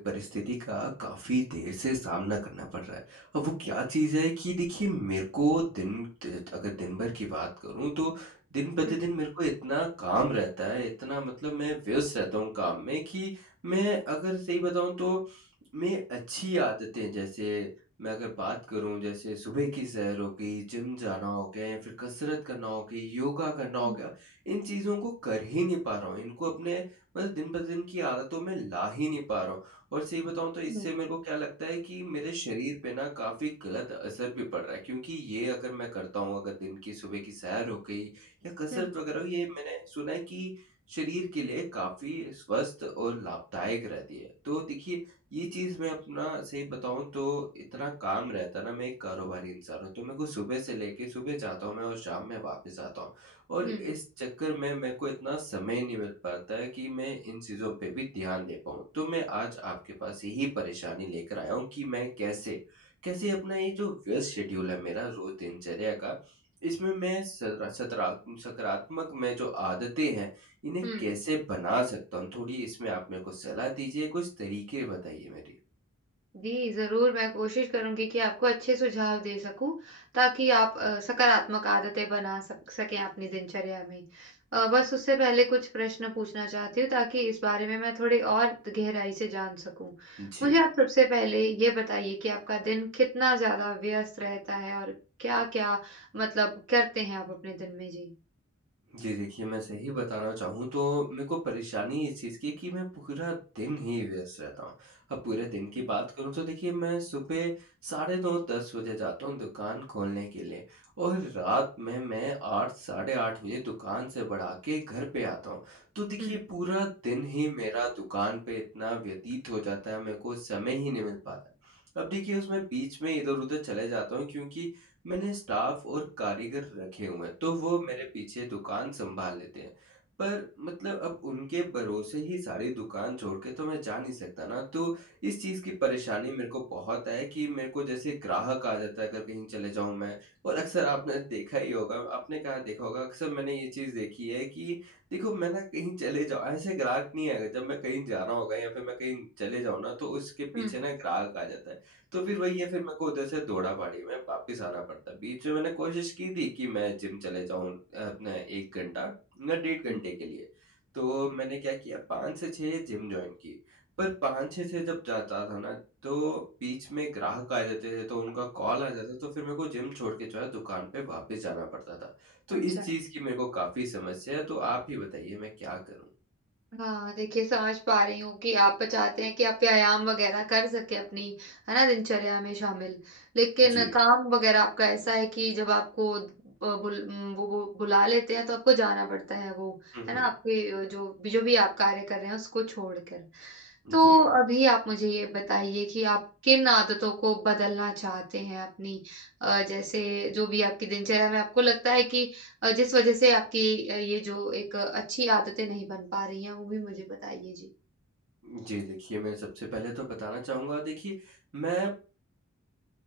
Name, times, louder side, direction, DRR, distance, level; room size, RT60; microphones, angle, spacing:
voice 1, 0.0-15.4 15.7-17.7 18.0-26.8 27.1-40.5 40.9-45.0 45.3-59.7 60.0-62.6 63.0-66.1 66.6-70.3 70.6-75.4 90.2-90.6 98.9-107.5 107.8-121.4 121.9-124.7 125.0-129.7 130.2-140.1 140.4-159.1 159.4-160.4 160.9-163.5 164.0-165.8 166.0-176.0 183.7-183.9 189.9-190.2 193.8-194.2 208.4-211.1 211.5-211.9, right 2 dB, 75° right, -3 dB, 1.0 m, -33 dB
voice 2, 76.3-94.9 95.2-98.1 116.2-116.4 150.5-150.8 159.9-160.0 172.5-172.9 176.7-186.3 186.6-207.7, right 2 dB, 60° right, -1 dB, 1.3 m, -27 dB
3.3 x 2.4 x 3.8 m, 0.31 s
head